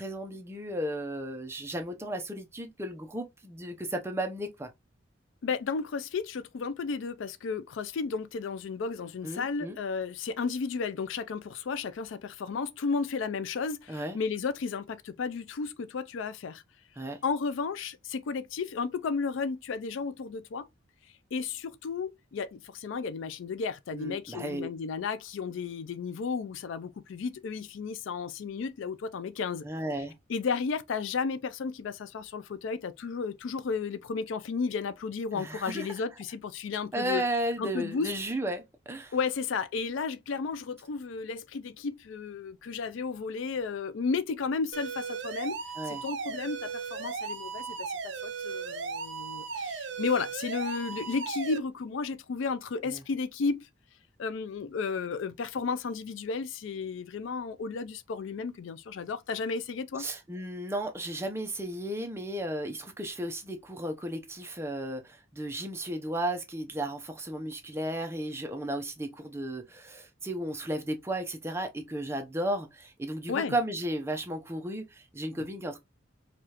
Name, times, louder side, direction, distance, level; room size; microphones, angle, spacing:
voice 1, 0.0-4.7 9.2-9.8 13.9-14.2 17.0-17.2 23.9-24.7 29.6-30.1 35.3-35.9 36.9-39.1 45.8-46.0 52.8-53.0 60.0-75.8, right 1 dB, 15° right, 0.6 m, -34 dB
voice 2, 5.4-16.6 17.2-20.7 21.3-29.6 30.3-37.2 37.6-38.1 39.1-45.6 45.9-53.7 54.2-60.0 73.3-73.5, left 5 dB, 75° left, 0.4 m, -33 dB
sound 1, 44.7-51.6, right 5 dB, 65° right, 0.6 m, -36 dB
4.7 x 2.3 x 2.8 m
head